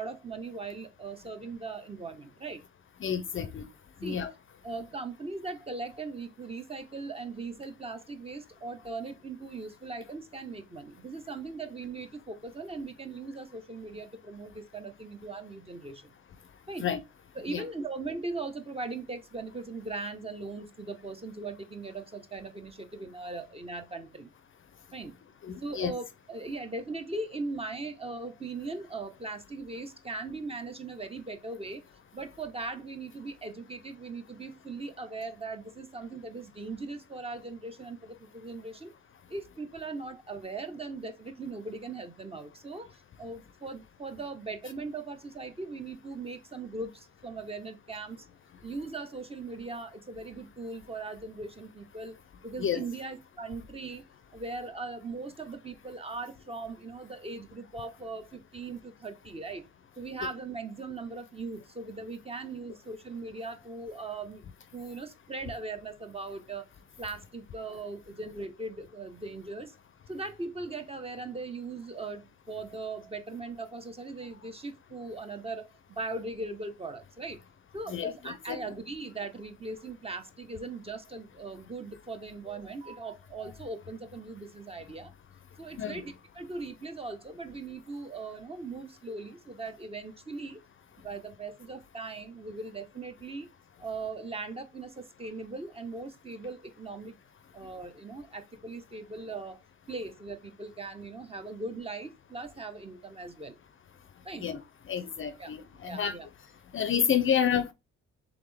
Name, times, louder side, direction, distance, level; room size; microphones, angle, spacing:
voice 1, 0.0-2.6 4.0-4.3 4.6-16.1 16.7-16.9 17.3-24.3 24.9-25.2 25.6-31.8 32.1-38.9 39.3-48.3 48.6-52.2 52.4-54.0 54.3-59.7 60.0-66.6 67.0-69.7 70.1-77.4 77.7-85.1 85.6-90.6 91.0-93.5 93.8-97.2 97.5-99.6 99.9-103.6 104.2-104.5 105.4-105.5 105.8-106.3, right 3 dB, 20° right, 0.8 m, -39 dB
voice 2, 3.0-3.7 4.0-4.3 16.8-17.0 17.5-17.6 25.4-25.9 52.6-52.8 77.9-78.6 85.8-86.0 104.4-104.6 104.9-106.2 106.7-107.7, left 8 dB, 45° left, 0.5 m, -29 dB
3.6 x 3.5 x 3.3 m
cardioid pair, 90°, 30 cm